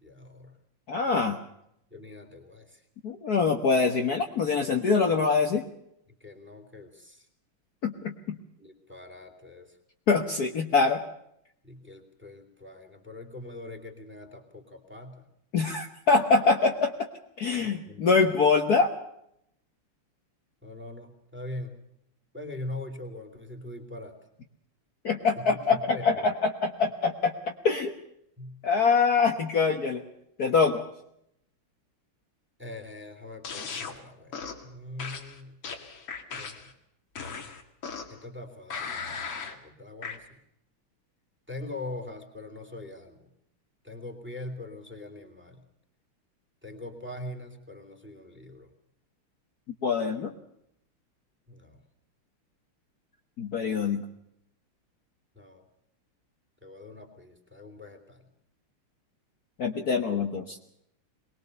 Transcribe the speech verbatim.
Y ahora, Ah, yo ni nada te voy a decir. no, no puede decirme nada, no tiene sentido lo que me va a decir. Y que no, que es disparate eso. Sí, claro. Y que el, el vaina, pero hay comedores que tienen hasta poca pata. No importa. No, no, no, está bien. Venga, yo no hago show, bueno, que dices tú disparate. Ay, coño. Te toca. Eh, déjame pensar, a ver. Mm, esto está fácil. Te la voy a decir. Tengo hojas, pero no soy árbol. Tengo piel, pero no soy animal. Tengo páginas, pero no soy un libro. Un cuaderno, No, un periódico. no. Te voy a dar una pista. Es un vegetal. Repite de nuevo entonces.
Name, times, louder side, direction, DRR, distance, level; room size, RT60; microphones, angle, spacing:
voice 1, 0.0-0.6 1.9-2.8 4.6-4.8 5.1-5.2 6.2-7.3 8.6-9.8 11.6-15.2 17.6-18.4 20.6-21.8 22.3-24.2 25.5-26.5 28.4-28.6 32.6-35.6 36.3-36.8 38.1-40.4 41.5-43.3 43.8-45.6 46.6-48.7 51.5-51.8 55.3-55.6 56.6-58.3, left 2 dB, 5° right, 7 dB, 3.1 m, -42 dB
voice 2, 0.9-1.4 3.0-5.6 7.8-8.4 10.1-11.0 15.5-17.1 17.4-18.9 25.0-27.3 27.6-27.9 28.6-30.0 30.4-30.8 49.8-50.3 53.4-54.0 59.6-60.6, left 4 dB, 50° left, 4 dB, 1.7 m, -24 dB
sound 1, 33.4-34.0 34.3-34.6 35.0-36.7 37.2-38.2 38.7-39.6 40.0-40.2, left 5 dB, 85° left, 3.1 m, -37 dB
23.0 x 20.5 x 6.8 m, 0.76 s
omnidirectional pair, 2.4 m